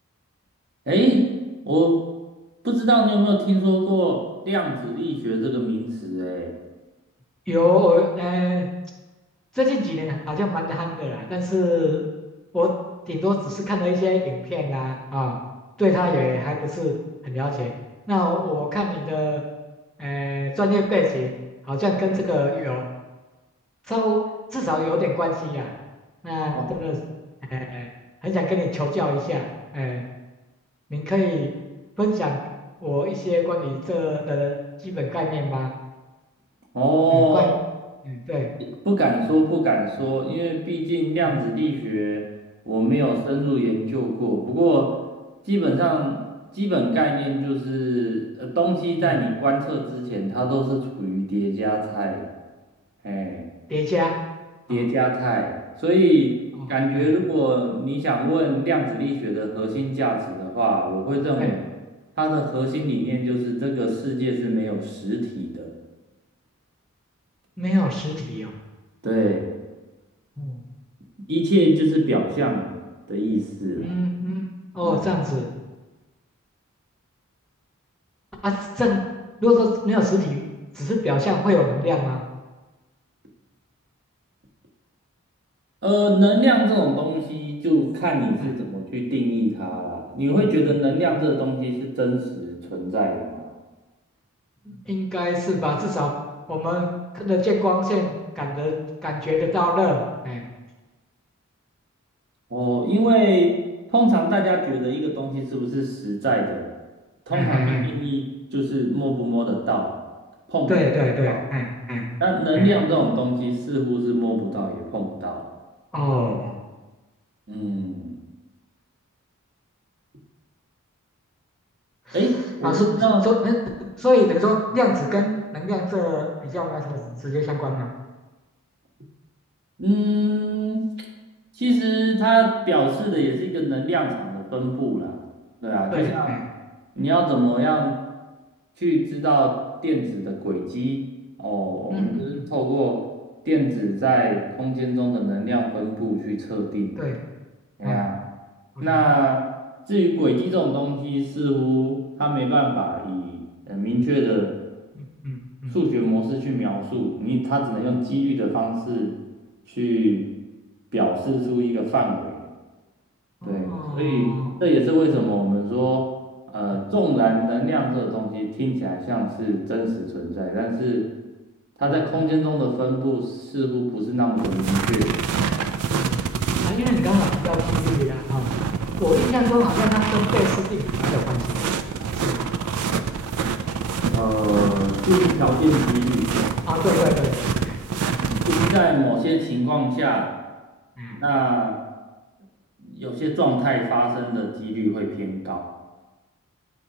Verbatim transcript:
诶，我不知道你有没有听说过量子力学这个名词？诶，有，呃，最近几年好像蛮夯的啦，但是我顶多只是看了一些影片啊，啊，对他也还不是很了解。那我看你的呃专业背景好像跟这个有稍至少有点关系呀、那这个哦，呃很想跟你求教一下，呃，您可以分享我一些关于这的基本概念吗？嗯，关于哦，嗯对。不敢说，不敢说，因为毕竟量子力学我没有深入研究过。不过基本上基本概念就是，呃，东西在你观测之前，它都是处于叠加态，哎，叠加，叠哦加态。所以哦，感觉哎如果你想问量子力学的核心价值的话，我会认为哎它的核心理念就是这个世界是没有实体的。没有实体哦，对，嗯一切就是表象的意思啦。嗯嗯，哦这样子啊，正如果说没有实体，只是表象会有能量吗？呃，能量这种东西就看你是怎哎么去定义它啦。你会觉得能量这个东西是真实存在的吗？应该是吧，至少我们看得见光线，感得感觉得到热，哎哦，因为通常大家觉得一个东西是不是实在的，通常的定哎哎哎，义就是摸不摸得到，碰不碰对对对，得到。哎哎但能哎，量这种东西似乎是摸不到也碰不到。哦，嗯，诶，我啊，不知所所道。嗯，所以等于说量子跟能量这比较那什么直接相关吗？嗯，其实它表示的也是一个能量场的分布啦，对啊，就对，像哎你要怎么样去知道电子的轨迹哦，我们就是嗯嗯嗯，透过电子在空间中的能量分布去测定的，对，哎对啊。，OK。那至于轨迹这种东西，似乎它没办法以呃明确的嗯嗯嗯，数学模式去描述，你它只能用几率的方式去表示出一个范围。对，所以哦，这也是为什么我们说，呃，纵然能量这个东西听起来像是真实存在，但是它在空间中的分布似乎不是那么的明确。啊，因为你刚刚有提到几率啦，哈、我印象中好像它跟贝氏定理蛮有关系的，是吗？呃，注意条件几率。啊，对对对，哎就是在某些情况下，哎那有些状态发生的几率会偏高。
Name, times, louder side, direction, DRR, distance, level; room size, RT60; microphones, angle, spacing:
voice 1, 0.9-1.2 1.7-2.0 2.6-4.2 4.4-6.5 26.5-26.6 36.7-37.5 38.8-42.2 42.7-44.9 45.5-46.2 46.5-52.2 53.0-53.4 54.7-56.3 56.7-61.6 62.2-65.8 69.0-69.5 71.3-72.7 73.1-73.9 74.8-75.0 85.8-93.5 102.5-103.5 103.9-106.7 107.3-108.2 108.5-109.9 110.5-110.8 111.3-111.4 112.2-115.4 117.5-118.2 122.1-123.2 129.8-130.8 131.6-135.2 135.6-136.4 137.0-138.0 138.8-139.5 139.8-141.0 141.4-143.0 143.4-147.0 147.8-148.2 148.8-149.4 149.9-153.4 153.7-154.5 155.7-159.1 159.7-160.3 160.9-162.5 163.4-164.3 164.6-166.1 166.5-171.0 171.8-175.2 184.1-186.4 188.2-190.3 191.1-191.8 192.8-195.6, right 1 dB, 50° right, 1 dB, 0.9 m, -22 dB
voice 2, 7.5-8.7 9.5-12.0 12.5-12.7 13.1-15.4 15.8-16.9 17.2-17.7 18.1-19.4 20.0-21.4 21.7-22.9 23.9-24.2 24.5-25.7 26.2-27.0 27.5-27.9 28.2-29.5 29.7-30.0 30.9-31.5 32.0-32.4 32.8-34.6 34.8-35.7 37.1-37.5 38.0-38.5 43.0-43.2 49.0-49.1 53.7-54.1 54.7-54.8 57.0-57.1 61.4-61.5 67.6-68.5 70.4-70.6 73.8-74.4 74.7-75.5 78.4-79.0 79.4-80.4 80.7-82.2 88.4-88.5 90.6-90.7 94.6-96.1 96.5-98.8 99.0-100.4 107.3-107.9 110.7-112.2 112.5-112.7 115.9-116.6 122.1-122.2 122.6-123.6 124.0-127.9 135.9-136.4 141.9-142.4 147.0-147.2 147.8-148.0 148.9-149.0 154.9-155.7 163.4-164.5 171.8-172.0 175.9-178.5 179.0-181.7 182.1-182.5 186.7-187.8 191.0-191.2, left 1 dB, 5° left, -3 dB, 0.8 m, -23 dB
sound 1, 174.4-188.8, right 5 dB, 90° right, 0.4 m, -25 dB
9.8 x 4.3 x 2.7 m, 1.2 s
head